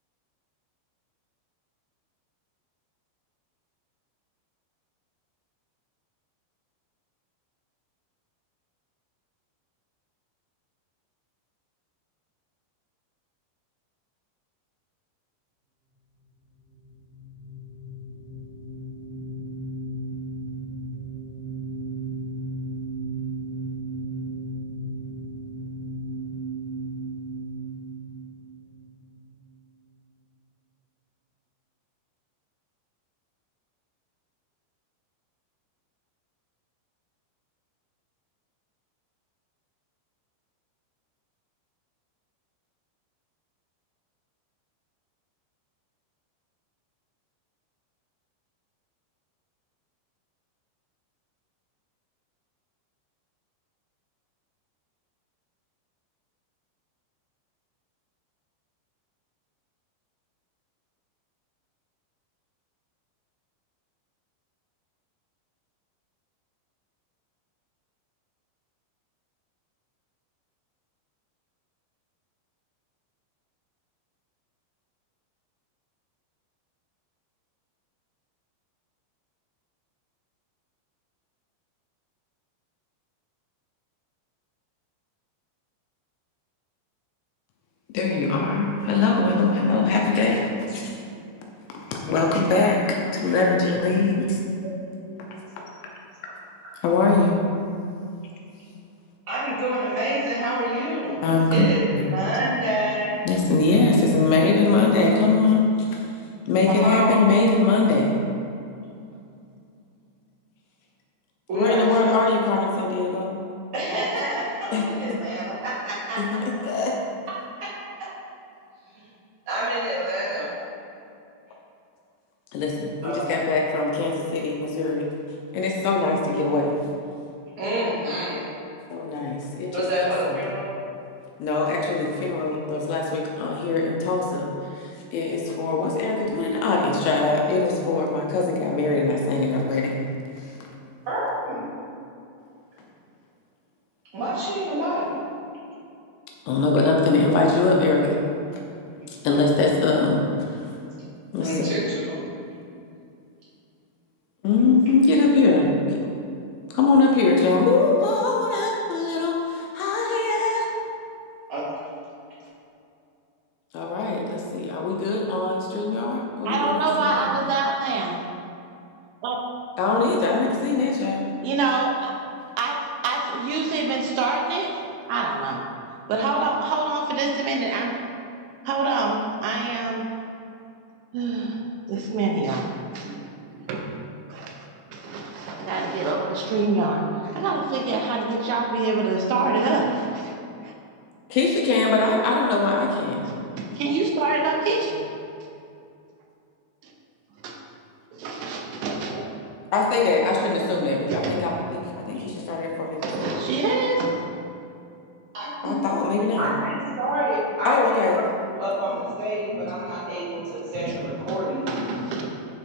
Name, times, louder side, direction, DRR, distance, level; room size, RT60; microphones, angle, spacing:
sound 1, 16.7-29.2, right 2 dB, 65° right, 4.1 m, -35 dB
voice 1, 87.9-90.9 91.9-94.4 95.6-95.7 96.8-97.4 101.2-102.1 103.3-106.0 106.5-108.2 111.5-113.4 114.7-115.2 116.2-117.0 122.5-125.1 125.5-126.8 128.9-130.4 131.4-140.0 140.4-140.5 146.5-148.2 149.2-150.7 151.3-151.7 154.4-156.0 156.7-160.7 163.7-167.3 169.8-171.3 191.3-193.2 199.7-203.4 205.6-206.5 207.7-208.2, left 3 dB, 80° left, 0 dB, 3.0 m, -22 dB
voice 2, 99.3-101.2 101.5-103.3 106.7-107.2 111.5-112.1 113.7-116.4 117.6-117.7 118.0-118.1 119.5-120.5 123.0-123.3 127.6-128.5 129.7-130.8 141.1-141.7 144.1-145.2 149.0-149.1 151.4-152.2 161.5-161.6 205.3-205.7 206.4-211.7, right 1 dB, 50° right, -9 dB, 3.0 m, -27 dB
voice 3, 166.4-168.2 169.2-169.4 171.4-172.2 172.6-175.7 176.1-178.0 178.7-180.1 181.1-181.6 181.9-183.2 183.7-184.0 184.3-184.5 184.9-190.3 190.6-190.7 193.2-195.1 196.8-196.9 197.4-197.6 198.1-199.3 201.0-201.4 202.1-202.3 203.0-204.2 208.9-209.0 209.5-209.8 210.8-211.0 211.3-211.4 211.7-212.3, right 3 dB, 80° right, 1 dB, 3.1 m, -26 dB
9.6 x 5.5 x 4.5 m, 2.5 s
omnidirectional pair, 5.5 m